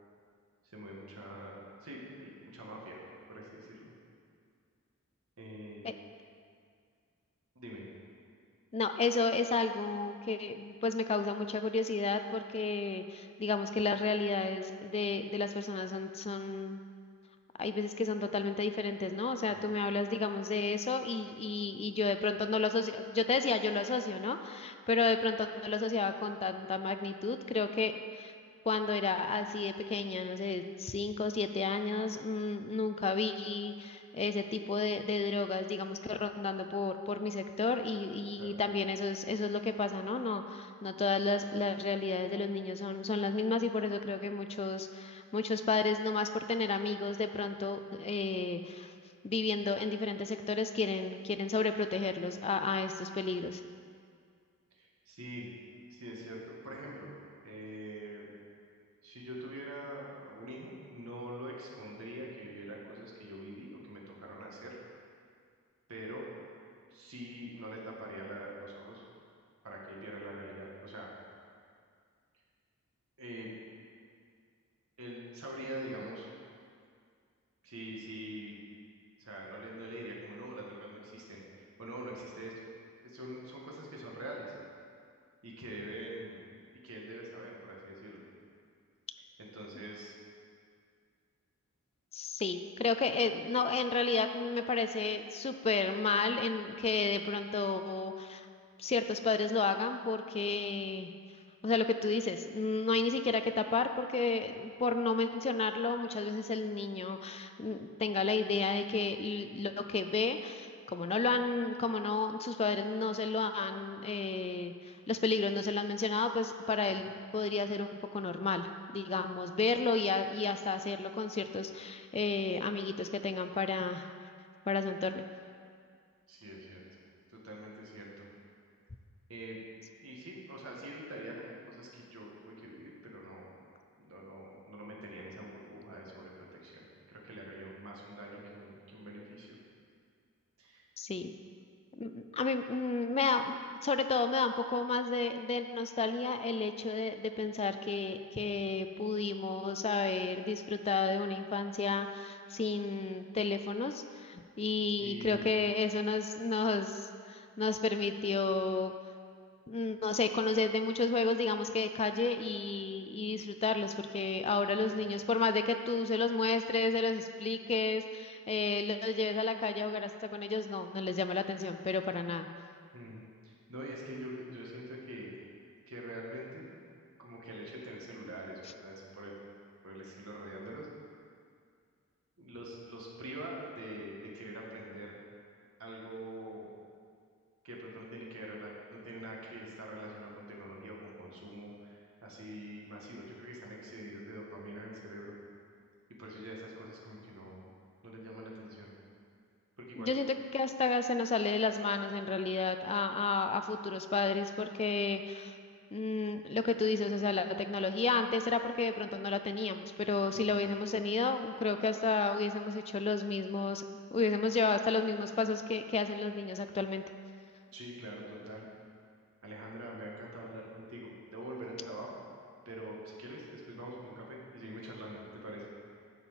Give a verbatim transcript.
siamo in mucha, sí, y mucha mafia, por así decirlo. Eh, Eh, dime. No, eso es algo que pues me causa mucha curiosidad porque digamos que las realidades de, de las personas son, son, hay veces que son totalmente diferentes, ¿no? O sea, tú me hablas, digamos, de eso y, y, y yo de pronto no lo asocio, yo te decía, yo lo asocio, ¿no? Pero de pronto no lo asociaba con tanta magnitud. Creo que cuando era así de pequeña, no sé, cinco o siete años, mm, nunca vi ese tipo de, de drogas, digamos que rondando por, por mi sector y, y Claro. también eso es, eso es lo que pasa, ¿no? No, no todas las, las realidades de los niños son, son las mismas y por eso creo que muchos, muchos padres, no más por tener amigos de pronto eh, viviendo en diferentes sectores, quieren, quieren sobreprotegerlos a, a estos peligros. Sí, sí es cierto. Por ejemplo, eh, si yo tuviera a un hijo, no lo expondría que viviera cosas que yo viví o que me tocaron hacer, pero sí no le taparía la- los ojos para que él viera la realidad. O sea, eh, él sabría, digamos, si, si, o sea, no le, no le diría como no, las drogas no existen, o no, no existe esto. Son, son cosas que son reales y que deben, y que él debe saber, por así decirlo. Entonces, Sí, creo que eh, no, en realidad me parece súper mal en que de pronto ciertos padres lo hagan porque, o sea, lo que tú dices, no hay ni siquiera que tapar porque por no mencionarlo, muchas veces el niño mm, tenga la idea de que l- lo que ve, como no lo han, como no, sus padres no se lo han, eh, los peligros no se lo han mencionado, pues para él podría ser un poco normal, digamos, verlo y, a- y hasta hacerlo con ciertos eh, amiguitos que tengan para, para su entorno. sí es cierto, totalmente cierto. Eh, y sí, o sea, sí evitaría como cosas que yo tuve que vivir, pero no, no, no, no lo metería en esa burbuja de sobreprotección. Creo que le haría más un daño que un, que un beneficio. Sí. Mm, A mí mm, me da, sobre todo me da un poco más de, de nostalgia el hecho de, de pensar que, que pudimos haber disfrutado de una infancia sin teléfonos y creo Sí, que eso nos, nos, nos permitió, mm, no sé, conocer de muchos juegos, digamos que de calle y, y disfrutarlos, porque ahora los niños, por más de que tú se los muestres, se los expliques, eh, los lleves a la calle a jugar hasta con ellos, no, no les llama la atención, pero para nada. mm, no, y es que yo, yo siento que, que realmente como que el hecho de tener celulares o cosas así por el, por el estilo rodeándolos, los, los priva de, de querer aprender algo que de pronto no tiene que ver, rela- no tiene nada que estar relacionado con tecnología o con consumo así masivo. Yo creo que están excedidos de dopamina en el cerebro y por eso ya esas cosas como que no, no les llaman la atención. Porque Yo igual, siento que hasta se nos sale de las manos en realidad a, a, a futuros padres porque mm, lo que tú dices, o sea, la tecnología antes era porque de pronto no la teníamos, pero si la ujú, hubiésemos tenido, creo que hasta hubiésemos hecho los mismos, hubiésemos llevado hasta los mismos pasos que, que hacen los niños actualmente. sí, claro, total. Alejandra, me ha encantado hablar contigo. Debo volver al trabajo, pero si quieres, después vamos por un café y seguimos charlando. ¿Qué te parece?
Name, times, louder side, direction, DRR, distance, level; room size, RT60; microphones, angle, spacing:
voice 1, 0.6-1.6 1.8-3.0 3.3-3.9 5.4-5.9 7.6-7.9 19.5-19.6 38.4-38.6 54.7-55.5 55.9-57.1 57.4-58.3 59.0-64.8 65.9-66.3 66.9-69.0 69.6-71.1 73.2-73.5 75.0-76.3 77.6-78.6 79.2-82.6 83.0-84.5 85.4-86.5 86.8-88.2 89.4-90.1 116.8-117.1 126.3-127.0 127.3-128.3 129.3-129.6 130.0-133.5 134.0-136.3 136.6-139.5 140.6-140.8 155.0-155.5 164.9-165.0 172.9-175.3 175.9-176.7 177.2-179.3 179.8-180.9 182.4-185.2 185.8-186.7 187.6-195.3 196.2-197.6 198.0-198.9 199.8-200.2 210.3-210.5 217.7-218.6 219.4-222.2 222.7-225.7, right 1 dB, 75° right, -2 dB, 1.7 m, -45 dB
voice 2, 8.7-16.8 17.6-28.3 28.7-48.9 49.2-53.6 92.1-98.5 98.8-101.1 101.6-118.7 118.9-124.1 124.7-125.2 141.0-141.3 142.0-158.9 159.7-172.5 200.0-200.3 200.5-205.5 205.9-217.0, left 4 dB, 30° left, 9 dB, 0.4 m, -32 dB
11.0 x 4.4 x 7.3 m, 2.2 s
head